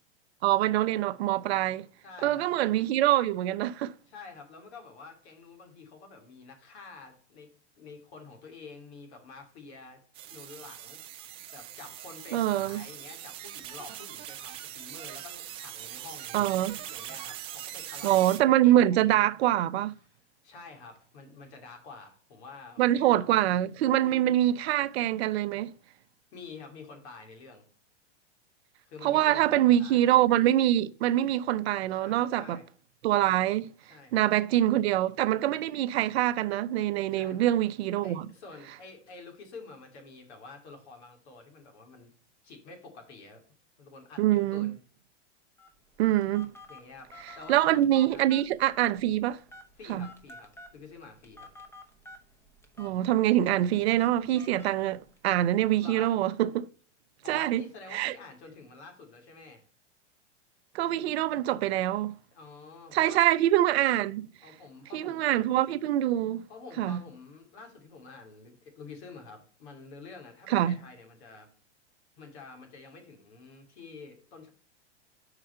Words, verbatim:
อ๋อ เป็นนักเรียน น ม.ปลาย เออ ก็ใช่ครับ เหมือน MIKIRO อยู่เหมือนกัน นะ ใช่ครับ แล้วมันก็แบบว่าแก๊งนู้นบางทีเขาก็แบบมีนักฆ่าใน ในคนของตัวเอง มีแบบมาเฟียหนุนหลัง แบบจับคนไปเขาย ออ อย่างเงี้ย จับผู้หญิง หลอกผู้หญิงไปทำ streamer แล้วก็ขังในห้อง เออ อย่างเงี้ยครับ เขาก็ไปทลอ๋อ ายแต่มันเหมือนจะ ดาร์ก กว่าเปล่า? ใช่ครับ มัน มันจะ ดาร์ก กว่า ผมว่า มันโหดกว่า คือมันมี มันมีฆ่าแกล้งกันเลยไหม? มีครับ มีคนตายในเรื่อง คือเพรามันะว่าถ้มีตัวละาเป็น ครตาย MIKIRO มันไม่มี มันไม่มีคนตายเนาะ ในอกจากแบบช่ ตัวร้าย ๆ ใช่คนา รับ Baekjin คนเดียว แต่มันก็ไม่ได้มีใครฆ่ากันนะ ใน ใน ในใช่ เรื่อง MIKIRO ไอ้ อะ ส่วนไอ้ ไอ้ Lookism อะ มันจะมีแบบว่าตัวละครบางตัวที่มันแบบว่ามันจิตไม่ปกติอะ มันโดนอัอืดเยอะเกิน ม อืม อย่างเงี้ยครับ แต่วแ่ลา้วอันนี้ อันนี้คือ อ อ่านฟรีเปล่า? ค่ะ ฟรีครับ ฟรีครับ Lookism อ่านฟรีครับ อ๋อ ทำไงถึงอ่านฟรีได้เนาะ พี่เสียตังค์อะอ่านนะเนี่ย เหรอครั MIKIRO บ? อะ ใชอ๋อ ่ พี่ แสดงว่าพี่อ่านจนถึงมันล่าสุดแล้วใช่ไหม? ก็ MIKIRO มันจบไปแล้ว อ๋อ ใเพราะว่า ช่ ๆ พี่เพิ่งมาอ่าน อ๋อ ผม เพพราี่ะผเพิ่งม มาอ่าน เพราะว่าพี่เพิ่งดู เพราะผม ค่ตอนผะ ม ล่าสุดที่ผมอ่าน Look Lookism อะครับ มัน เนื้อเรื่องอะ ถ้าคเป็น่แปลไทะ ยเนี่ยมันจะ มันจะ มันจะยังไม่ถึงที่ต้น ฉ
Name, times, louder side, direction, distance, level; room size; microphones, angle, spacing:
voice 1, 0.4-1.9 2.2-3.9 12.3-12.8 16.3-16.8 18.0-19.9 22.8-25.7 29.0-32.6 33.0-33.7 34.1-38.3 44.2-44.7 46.0-46.5 47.5-49.4 49.9-50.1 52.8-56.7 57.3-57.6 57.9-58.1 60.7-62.1 62.9-64.3 64.9-66.5 66.8-67.0 70.5-70.7, right 13 dB, 60° right, 0.6 m, -25 dB
voice 2, 2.0-2.5 3.8-7.5 7.8-16.4 16.9-18.3 18.6-19.2 20.0-20.2 20.4-23.1 23.8-24.2 26.3-27.6 28.8-30.0 31.9-32.6 33.9-34.2 37.1-37.4 38.0-42.1 42.4-43.4 43.8-44.8 46.7-47.8 48.1-48.3 49.8-51.5 55.8-56.2 57.2-59.6 62.3-63.4 64.4-65.2 66.5-71.5 72.2-74.5, left 4 dB, 65° left, 2.9 m, -48 dB
sound 1, 10.1-18.4, right 12 dB, 15° right, 0.3 m, -42 dB
Telephone, 45.6-55.4, left 2 dB, 5° left, 0.9 m, -52 dB
6.6 x 4.9 x 5.4 m
hypercardioid pair, 130°, 36 cm